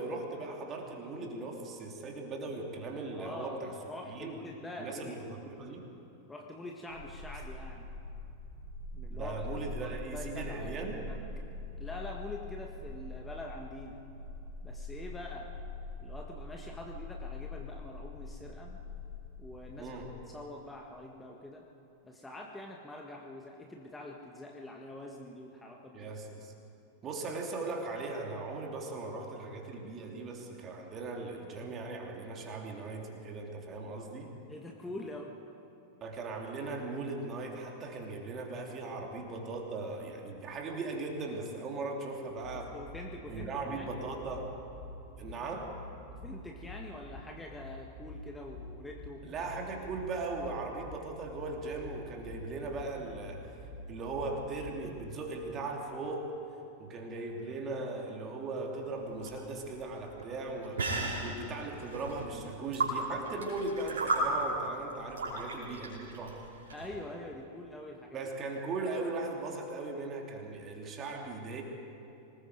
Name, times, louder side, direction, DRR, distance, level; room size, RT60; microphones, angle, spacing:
voice 1, 0.0-3.7 4.1-4.4 4.8-5.9 9.1-11.0 19.8-20.1 25.9-26.5 27.0-34.3 36.0-42.8 43.3-44.5 45.2-45.8 49.2-53.5 53.9-56.4 56.8-60.9 61.2-66.4 68.1-71.6, right 3 dB, 30° right, 1 dB, 3.2 m, -38 dB
voice 2, 3.1-5.2 6.3-7.9 8.9-9.3 9.8-11.2 11.8-14.0 14.6-15.5 16.0-18.8 19.4-20.0 20.3-21.6 22.0-26.1 31.6-31.8 34.5-35.3 42.5-44.0 46.1-49.3 64.2-64.3 66.7-68.3, left 1 dB, 10° left, 0 dB, 1.7 m, -45 dB
sound 1, 6.9-20.1, left 2 dB, 90° right, 5.7 m, -43 dB
sound 2, 42.2-55.1, left 1 dB, 70° left, 5.6 m, -47 dB
sound 3, 58.9-66.9, right 2 dB, 65° right, 5.3 m, -35 dB
26.0 x 20.0 x 5.2 m, 3.0 s
figure-of-eight pair, 90°, 0 cm